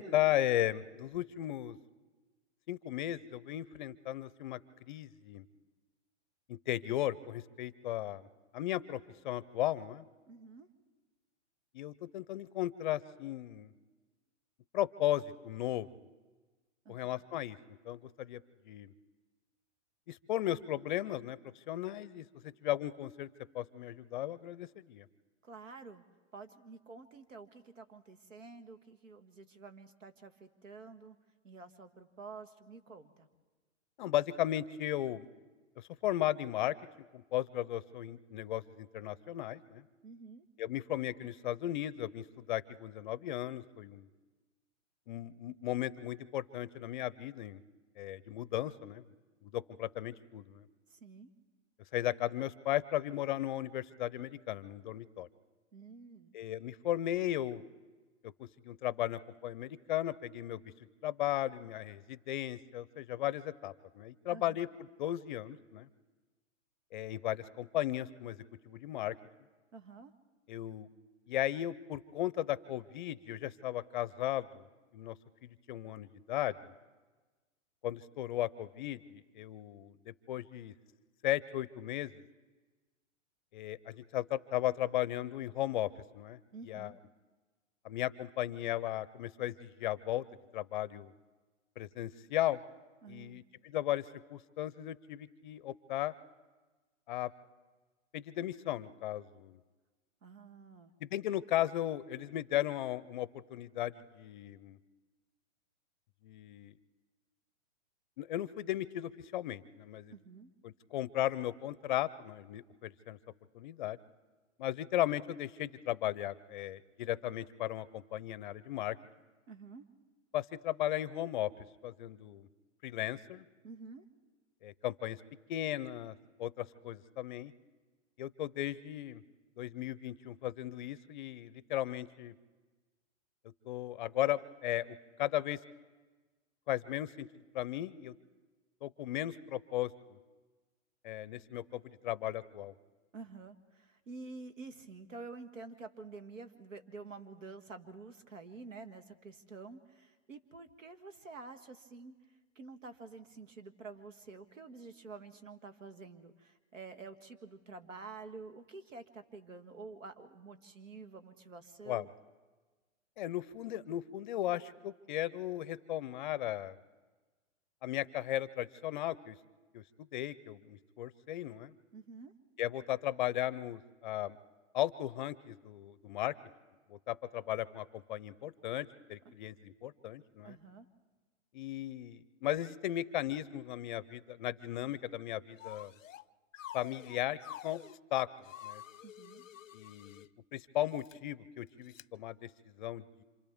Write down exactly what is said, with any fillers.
Tá, eh, nos últimos cinco meses eu venho enfrentando, assim, uma crise interior com respeito à à minha profissão atual, não é, Uhum. e eu estou tentando encontrar, assim, um propósito novo com relação a isso. Então eu gostaria de expor meus problemas, né, profissionais e se você tiver algum conselho que você possa me ajudar, eu agradeceria. Claro, pode me conta então o que está acontecendo, o que que objetivamente está te afetando em relação ao propósito, me conta. Não, basicamente eu eu sou formado em marketing com pós-graduação em negócios internacionais, né. Uhum. Eu me formei aqui nos Estados Unidos, eu vim estudar aqui com dezenove anos, foi um um um momento muito importante na minha vida em eh, de mudança, né, mudou completamente tudo, né. Sim. Eu saí da casa dos meus pais para vir morar numa universidade americana, num dormitório. Hum. Eh, me formei, eu eu consegui um trabalho na companhia americana, peguei meu visto de trabalho, minha residência, ou seja, várias etapas, né, e trabalhei Aham. por doze anos, né, eh, em várias companhias como executivo de marketing. Aham. Eu e aí eu, por conta da covid, eu já estava casado e o nosso filho tinha um ano de idade, quando estourou a covid, eu depois de sete, oito meses, eh, a gente estava estava trabalhando em home office, não é, e a Uhum. a minha companhia, ela começou a exigir a volta de trabalho presencial e, Aham. devido a várias circunstâncias, eu tive que optar a pedir demissão, no caso. Ah. Se bem que no caso eu eles me deram a uma oportunidade de de eu não fui demitido oficialmente, né, mas eles Uhum. eles compraram o meu contrato, né, me ofereceram essa oportunidade, mas literalmente eu deixei de trabalhar, eh, diretamente para uma companhia na área de marketing, Uhum. passei a trabalhar em home office fazendo freelancer, Uhum. eh, campanhas pequenas, outras coisas também. Eu estou desde dois mil e vinte e um fazendo isso e literalmente eu estou agora, eh, o cada vez faz menos sentido para mim e eu estou com menos propósito, eh, nesse meu campo de trabalho atual. Aham. E e sim, então eu entendo que a pandemia ve deu uma mudança brusca aí, né, nessa questão. E por que você acha, assim, que não está fazendo sentido para você? O que objetivamente não está fazendo? É é o tipo do trabalho? O que que é que está pegando? Ou a o motivo, a motivação? Claro. É, no fundo no fundo eu acho que eu quero retomar a a minha carreira tradicional, que eu es que eu estudei, que eu me esforcei, não é, Uhum. que é voltar a trabalhar nos, ah, alto rankings do do marketing, voltar para trabalhar com uma companhia importante, ter clientes importantes, não é. Aham. E mas existem mecanismos na minha vida, na dinâmica da minha vida familiar que são obstáculos, né. Uhum. E o principal motivo que eu tive que tomar a decisão de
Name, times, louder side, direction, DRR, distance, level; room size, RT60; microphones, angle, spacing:
voice 1, 0.0-1.8 2.7-4.6 4.9-5.4 6.5-8.3 8.5-9.0 9.2-10.0 11.7-13.7 14.7-15.9 16.9-17.6 17.8-18.4 18.6-18.9 20.1-21.4 21.7-23.3 23.5-25.1 34.0-35.3 35.8-36.7 37.1-39.9 40.6-44.1 45.1-47.6 48.0-49.0 49.4-50.7 51.9-55.3 56.3-57.6 58.2-58.3 58.6-60.6 61.0-65.9 66.9-69.2 70.5-70.9 71.3-74.7 74.9-75.2 75.4-76.7 77.8-80.7 81.2-82.2 83.5-86.4 86.6-86.9 87.8-90.2 90.5-91.1 91.8-92.6 93.1-96.1 97.1-97.3 98.1-99.6 101.0-104.8 106.2-106.7 108.2-110.1 110.6-113.2 113.5-114.0 114.6-119.0 120.3-121.5 121.8-122.5 122.8-123.4 124.6-125.2 125.5-127.5 128.2-129.2 129.6-132.3 133.6-135.6 136.7-138.1 138.8-140.2 141.0-142.7 161.9-162.1 163.2-166.8 167.8-169.4 169.7-169.8 170.1-171.7 172.6-174.4 174.7-176.3 176.9-180.6 181.5-185.9 186.7-187.8 188.1-188.3 188.6-188.8 189.7-193.2, left 13 dB, 40° left, 18 dB, 0.5 m, -36 dB
voice 2, 10.3-10.7 16.8-17.1 25.4-26.0 26.3-31.2 31.4-33.3 40.0-40.5 50.9-51.3 55.7-56.3 64.3-64.6 69.7-70.1 86.5-87.0 93.0-93.4 100.2-100.9 110.1-110.5 119.5-119.8 123.6-124.0 143.1-152.1 152.5-162.1 171.9-172.3 179.2-179.3 180.4-180.9 189.0-189.5, right 4 dB, 80° right, 9 dB, 1.6 m, -49 dB
sound 1, 185.6-186.2 186.5-188.0 188.4-190.3 190.9-191.1 191.9-192.0, left 11 dB, 85° left, 0.5 m, -48 dB
27.5 x 26.5 x 3.6 m, 1.3 s
hypercardioid pair, 130°, 38 cm